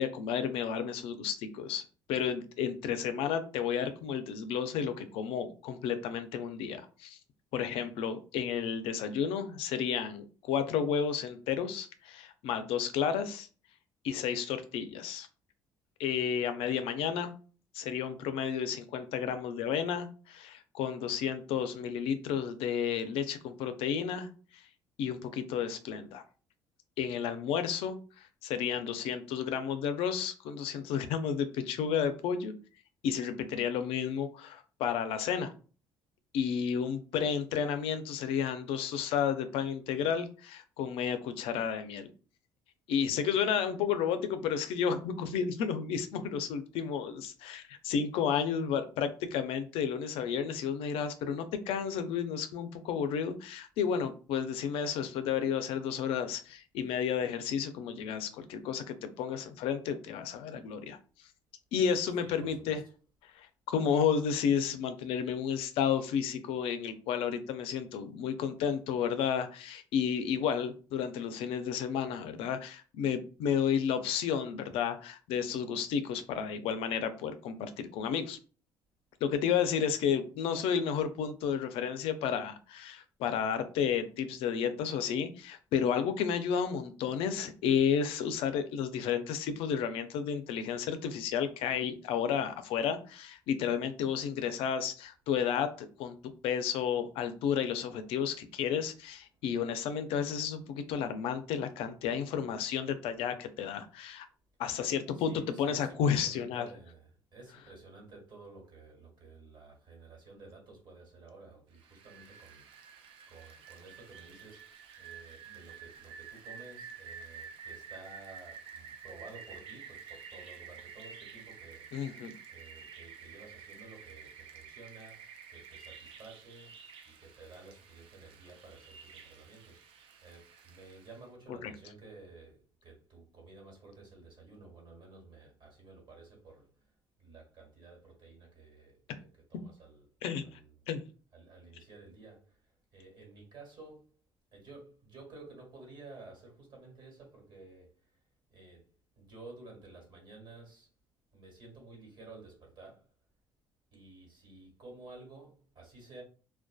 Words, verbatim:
a comer, me va a darme esos gusticos. Pero en- entre semana te voy a dar como el desglose de lo que como completamente en un día. Por ejemplo, en el desayuno serían cuatro huevos enteros más dos claras y seis tortillas. Eh, a media mañana sería un promedio de cincuenta gramos de avena con doscientos mililitros de leche con proteína y un poquito de Splenda. En el almuerzo serían doscientos gramos de arroz con doscientos gramos de pechuga de pollo y se repetiría lo mismo para la cena. Y un preentrenamiento serían dos tostadas de pan integral con media cucharada de miel. Y sé que suena un poco robótico, pero es que yo comiendo lo mismo los últimos cinco años, va- prácticamente de lunes a viernes, y vos me dirás, pero no te cansas, Luis, no es como un poco aburrido. Y bueno, pues decime eso después de haber ido a hacer dos horas y media de ejercicio, como llegas, cualquier cosa que te pongas enfrente, te vas a ver a gloria. Y esto me permite, como vos decís, mantenerme en un estado físico en el cual ahorita me siento muy contento, ¿verdad? Y igual durante los fines de semana, ¿verdad? Me, me doy la opción, ¿verdad? De estos gusticos para de igual manera poder compartir con amigos. Lo que te iba a decir es que no soy el mejor punto de referencia para, para darte tips de dietas o así, pero algo que me ha ayudado montones es usar los diferentes tipos de herramientas de inteligencia artificial que hay ahora afuera. Literalmente vos ingresas tu edad con tu peso, altura y los objetivos que quieres. Y honestamente a veces es un poquito alarmante la cantidad de información detallada que te da. Hasta cierto punto te pones a cuestionar. Eh, es impresionante todo lo que, lo que la generación de datos puede hacer ahora. Y justamente con, con, con esto que me dices, eh, de lo que, lo que tú comes, eh, que está probado por ti, pues por todo, durante todo este tiempo que, Ujú. que, que- que llevas haciendo lo que, que funciona, que te satisface y que te da la suficiente energía para hacer tus entrenamientos. Eh, me llama mucho la Correcto. atención que, que tu comida más fuerte es el desayuno. Bueno, al menos me, así me lo parece por la cantidad de proteína que, que- que tomas al, al, al- al iniciar el día. Eh, en mi caso, eh, yo, yo creo que no podría hacer justamente esa porque eh, yo durante las mañanas me siento muy ligero al despertar y si como algo, así sea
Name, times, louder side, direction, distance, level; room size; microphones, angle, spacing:
voice 1, 0.0-1.8 2.1-7.2 7.5-13.5 14.0-15.3 16.0-17.3 17.7-24.3 24.5-24.6 25.0-26.2 27.0-32.5 33.0-35.5 36.3-42.1 42.9-61.0 61.7-62.8 63.4-63.5 63.7-78.4 79.2-95.7 96.0-104.3 104.6-106.7 121.9-122.3 131.5-131.7 140.2-140.4 140.9-141.0, left 7 dB, 75° left, 0.4 m, -32 dB
voice 2, 62.2-62.8 105.1-112.7 113.3-121.9 122.5-126.8 127.1-129.8 130.2-136.7 137.2-140.0 140.4-140.6 141.3-142.6 142.9-144.1 144.5-147.9 148.5-148.9 149.2-150.9 151.3-153.0 153.9-156.2, right 3 dB, 55° right, 1.4 m, -53 dB
Rain, 111.8-131.2, right 7 dB, 70° right, 0.5 m, -50 dB
2.5 x 2.2 x 2.3 m
supercardioid pair, 75°, 10 cm